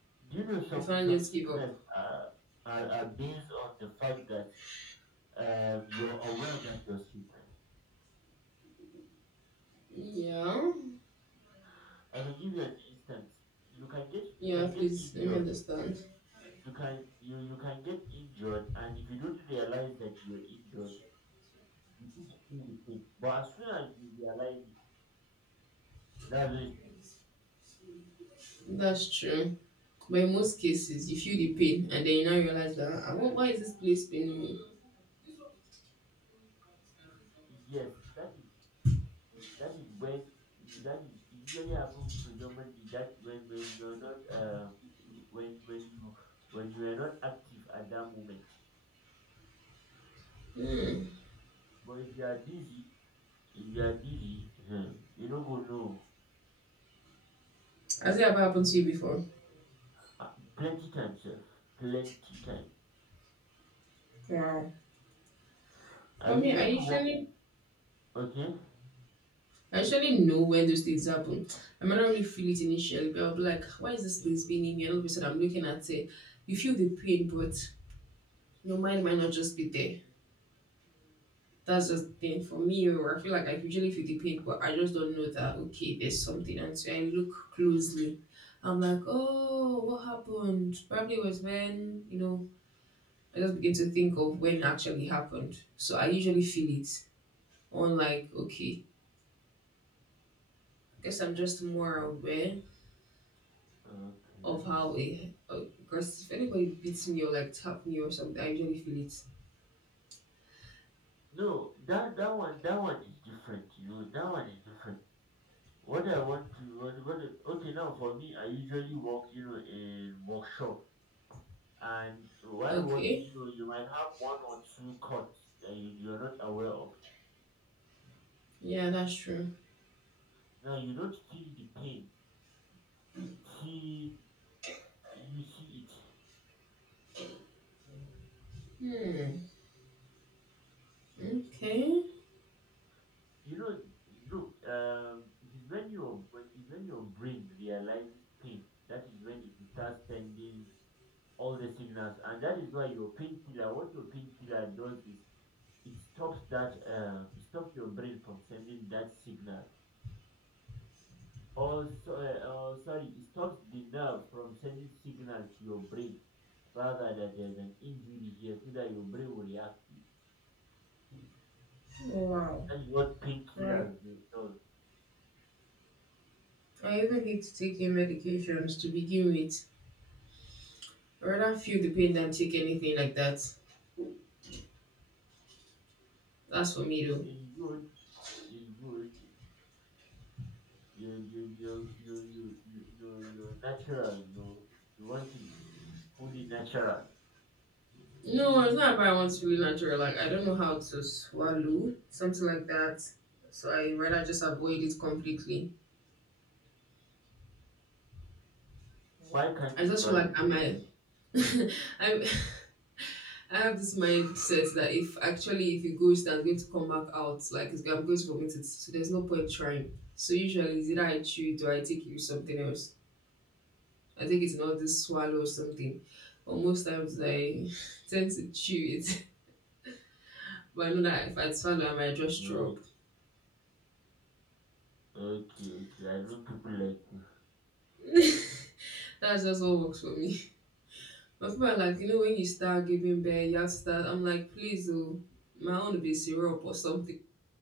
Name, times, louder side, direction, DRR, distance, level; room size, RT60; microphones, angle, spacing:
voice 1, 0.2-2.3 2.6-4.4 5.4-7.5 11.6-13.2 13.7-15.4 16.7-20.9 22.0-24.7 26.3-26.7 37.5-37.9 38.2-38.4 39.6-40.3 40.6-44.7 45.3-48.4 51.8-52.8 53.5-56.0 59.9-60.1 60.4-62.6 65.7-67.2 68.1-68.7 103.8-104.6 111.3-114.9 115.9-120.7 121.3-121.4 121.8-125.2 125.6-126.9 130.6-132.1 133.4-134.1 135.1-136.1 143.4-145.3 145.5-148.1 148.4-148.6 148.9-149.5 149.7-150.7 151.4-155.1 156.1-157.3 157.5-159.6 161.6-166.1 166.7-170.0 172.7-174.5 187.2-187.8 188.5-189.1 190.9-194.6 195.0-195.4 196.2-197.0 209.2-210.3 232.4-232.7 235.1-237.4, equal, 55° right, -1 dB, 1.2 m, -40 dB
voice 2, 0.9-1.6 4.6-4.9 5.9-6.1 6.3-6.7 9.9-11.0 12.1-12.3 14.4-16.5 26.2-26.4 27.8-28.0 28.4-29.5 30.1-34.7 35.3-35.5 36.3-36.5 37.0-37.1 38.8-39.0 39.3-39.6 40.7-40.8 41.5-41.8 42.1-42.2 43.6-44.4 45.0-45.2 50.5-51.1 58.0-59.6 64.3-64.7 65.8-65.9 66.3-67.2 69.7-77.7 78.6-80.0 81.7-92.4 93.3-97.0 97.7-98.7 101.0-102.6 104.4-105.6 105.9-109.2 110.5-110.7 122.7-123.2 128.6-129.5 133.1-133.3 134.6-135.3 137.1-137.4 137.9-138.2 138.8-139.5 141.2-142.1 171.9-172.6 173.6-173.8 176.8-179.6 180.4-180.8 181.2-183.5 184.0-184.2 184.4-184.6 186.5-187.2 188.1-188.5 193.2-193.3 195.5-196.5 197.9-201.9 202.2-203.1 203.5-205.6 209.8-210.8 211.3-212.6 213.0-219.9 220.2-222.9 224.2-229.2 229.8-230.0 230.2-232.7 238.0-240.5 240.9-245.2 245.6-247.1, right 2 dB, 70° right, -5 dB, 1.1 m, -32 dB
2.3 x 2.2 x 2.9 m, 0.31 s
head